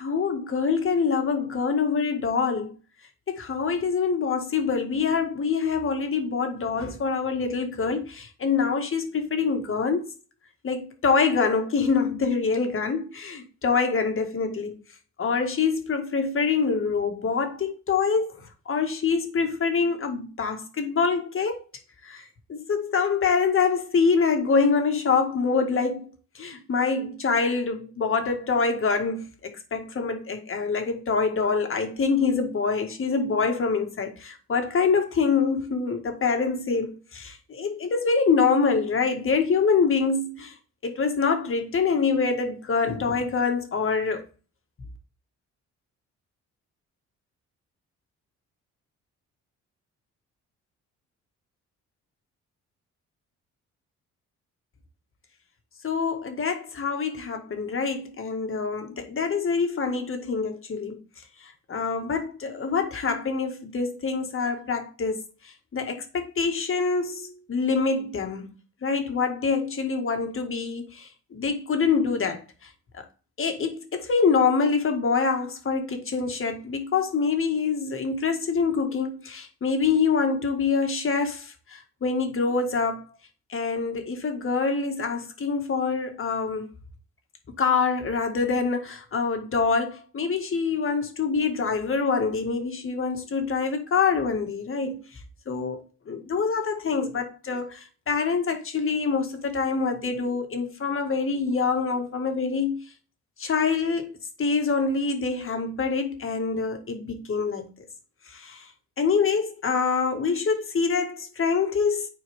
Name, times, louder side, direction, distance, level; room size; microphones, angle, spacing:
voice 1, 0.0-2.7 3.3-10.1 10.6-14.8 15.2-21.6 22.0-22.2 22.5-40.5 40.8-44.2 55.8-61.0 61.4-65.2 65.7-68.5 68.8-72.4 73.4-83.0 83.5-86.7 87.6-95.0 95.5-102.8 103.4-104.1 104.4-107.7 108.3-108.6 109.0-112.1, left 5 dB, 45° left, 1.9 m, -25 dB
9.6 x 4.4 x 3.6 m
cardioid pair, 90°, 30 cm